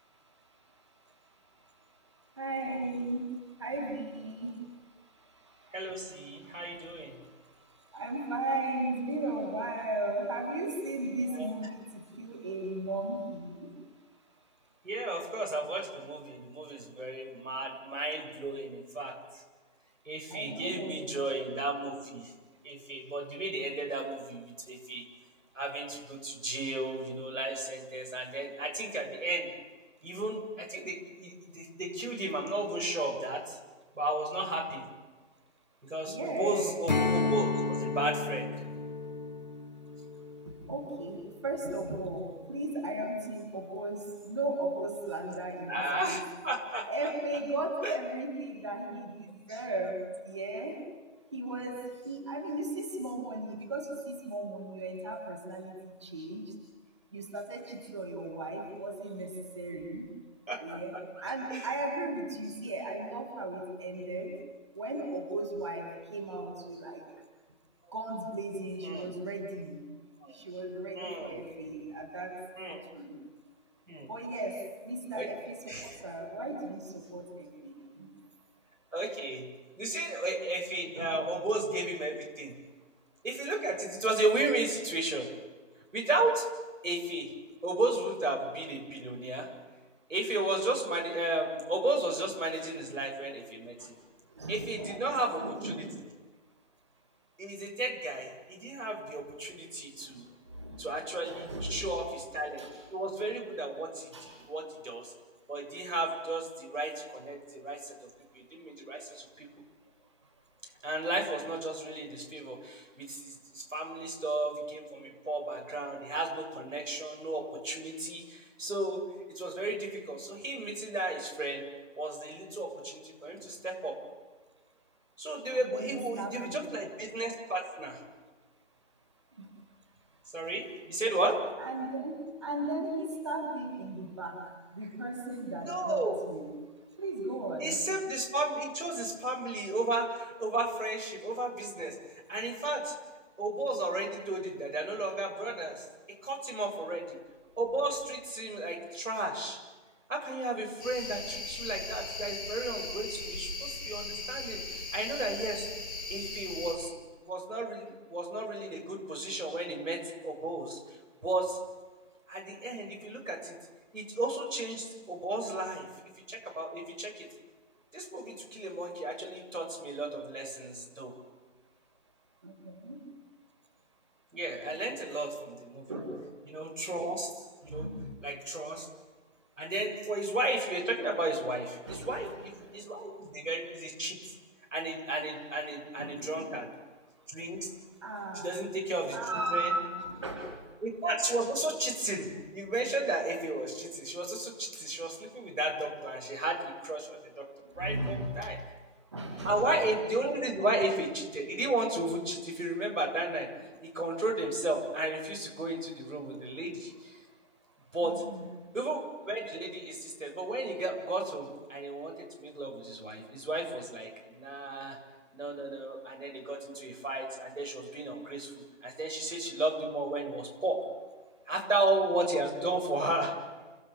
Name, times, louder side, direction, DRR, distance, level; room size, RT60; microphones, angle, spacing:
voice 1, 2.4-4.7 7.9-13.6 20.3-21.1 36.1-36.7 40.7-41.2 41.4-46.2 46.9-50.0 50.2-50.8 51.3-56.5 57.1-59.3 59.6-60.1 60.6-60.9 61.2-64.3 64.8-67.0 67.9-69.8 70.3-72.4 72.7-73.2 74.1-74.6 74.8-78.1 81.0-81.2 92.5-92.6 94.4-95.0 95.4-95.9 100.6-100.8 101.3-101.9 102.6-102.8 104.1-104.3 125.5-126.7 129.4-129.5 131.6-134.4 134.7-136.5 137.0-137.8 172.4-173.0 175.9-176.1 177.7-178.0 181.9-182.4 186.0-186.5 188.0-188.6 189.1-190.5 197.8-198.5 199.1-199.6 200.2-200.4 208.0-208.5, right 2 dB, 25° right, 2 dB, 2.3 m, -36 dB
voice 2, 5.7-7.2 11.3-11.7 14.8-19.4 20.0-22.3 22.6-25.0 25.5-29.5 30.0-33.6 33.9-34.9 35.8-38.5 45.7-47.1 47.8-47.9 49.5-49.6 60.5-61.0 61.5-61.7 68.8-69.1 70.2-70.3 71.0-71.4 72.6-72.8 73.9-74.1 75.1-75.3 75.7-76.0 78.9-79.5 79.8-82.6 83.2-85.3 85.9-86.5 86.8-87.3 87.6-89.5 90.1-93.9 94.5-95.9 97.4-100.3 100.8-104.1 104.4-105.1 105.5-108.0 108.3-109.5 110.8-119.0 119.3-121.6 122.0-124.0 125.2-128.0 130.3-131.4 135.6-136.2 137.6-142.0 142.3-142.9 143.4-145.9 146.2-147.2 147.6-149.6 150.1-155.7 156.1-156.9 157.3-157.8 158.1-161.6 162.3-163.6 163.9-165.9 166.3-167.3 167.9-171.1 174.3-175.9 176.5-177.3 177.6-177.9 178.2-178.9 179.6-184.3 184.7-186.7 187.3-187.7 188.3-189.2 189.5-189.7 190.8-197.5 197.8-198.6 199.4-203.5 203.8-207.2 207.9-208.2 208.7-215.0 215.3-220.8 221.5-223.3, right 2 dB, 90° right, 1 dB, 7.8 m, -34 dB
Strum, 36.9-41.7, left 3 dB, 35° left, 1.7 m, -33 dB
sound 1, 150.8-156.7, left 3 dB, 15° left, 3.4 m, -38 dB
29.5 x 16.5 x 7.3 m, 1.3 s
figure-of-eight pair, 175°, 37 cm